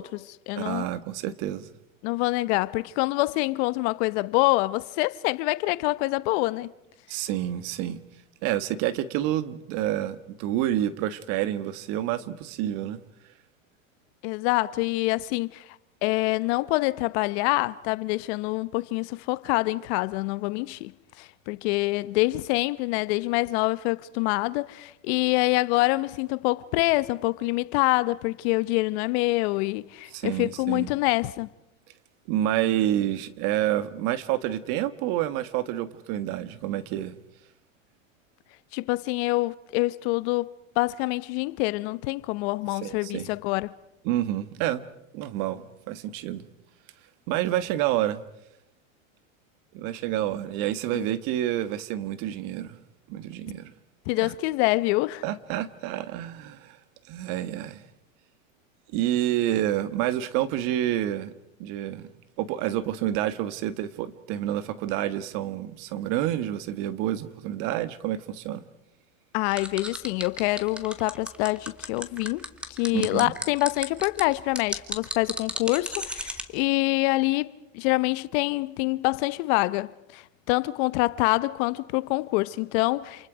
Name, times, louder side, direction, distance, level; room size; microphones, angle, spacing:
voice 1, 0.0-0.8 2.0-6.7 14.2-15.6 16.0-20.9 21.2-31.5 38.7-43.7 50.9-51.1 54.1-55.2 69.3-80.2 80.5-83.3, left 22 dB, 55° left, 0.9 m, -26 dB
voice 2, 0.5-1.7 7.1-8.0 8.4-13.0 30.1-30.9 32.3-37.2 42.8-43.3 44.0-44.8 45.1-46.4 47.3-48.2 49.7-52.8 53.1-53.7 54.2-54.3 55.2-56.8 57.1-57.8 58.9-61.3 61.6-62.1 62.4-68.6 72.9-73.3, right 12 dB, 55° right, 1.5 m, -28 dB
sound 1, 69.5-76.4, equal, 5° right, 2.1 m, -33 dB
28.5 x 28.5 x 5.1 m
hypercardioid pair, 110°, 40 cm